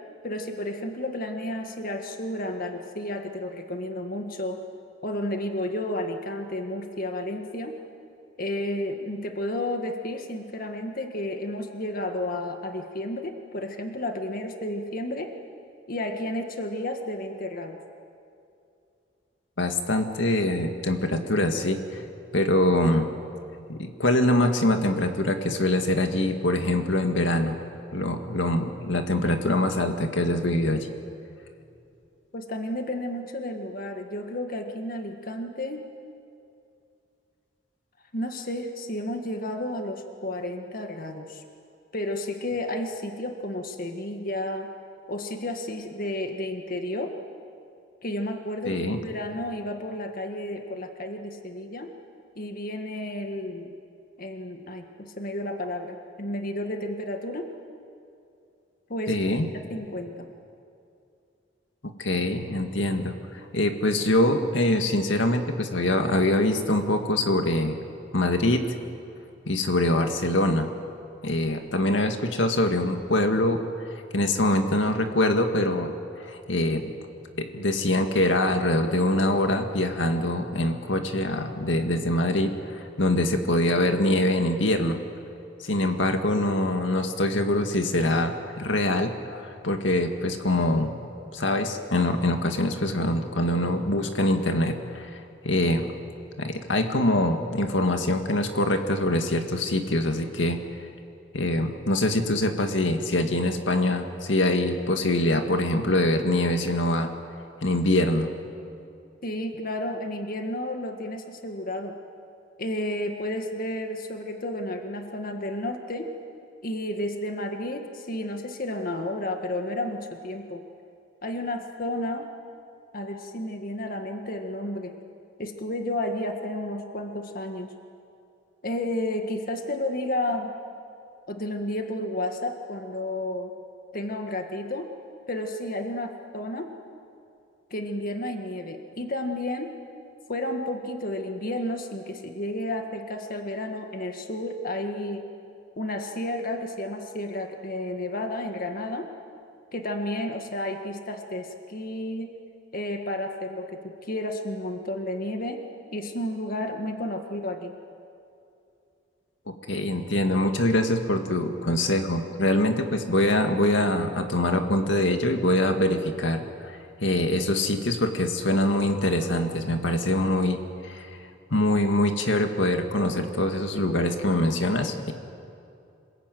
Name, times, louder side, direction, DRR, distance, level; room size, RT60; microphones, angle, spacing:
voice 1, 0.2-4.6 5.0-7.7 8.4-15.3 15.9-17.8 32.3-35.8 38.1-41.4 41.9-44.7 45.1-47.1 48.0-51.9 52.4-53.7 54.2-57.5 58.9-59.2 59.6-60.3 109.2-111.9 112.6-116.1 116.6-120.6 121.2-122.3 122.9-125.0 125.4-127.7 128.6-130.5 131.3-133.6 133.9-134.9 135.3-136.7 137.7-139.7 140.3-145.2 145.8-149.1 149.7-152.3 152.7-155.6 155.9-157.8, left 1 dB, 50° left, 5 dB, 1.8 m, -32 dB
voice 2, 19.6-22.0 22.3-23.1 23.7-27.6 27.9-30.9 48.7-49.0 59.1-59.5 62.0-67.8 68.1-68.6 69.5-70.7 71.2-73.6 73.8-75.9 76.2-76.9 77.4-85.0 85.6-90.9 91.3-95.2 95.4-95.9 96.4-100.6 101.3-107.1 107.6-108.3 159.7-171.1 171.5-175.1, left 1 dB, 80° left, 5 dB, 2.0 m, -24 dB
26.5 x 21.5 x 9.3 m, 2.6 s
head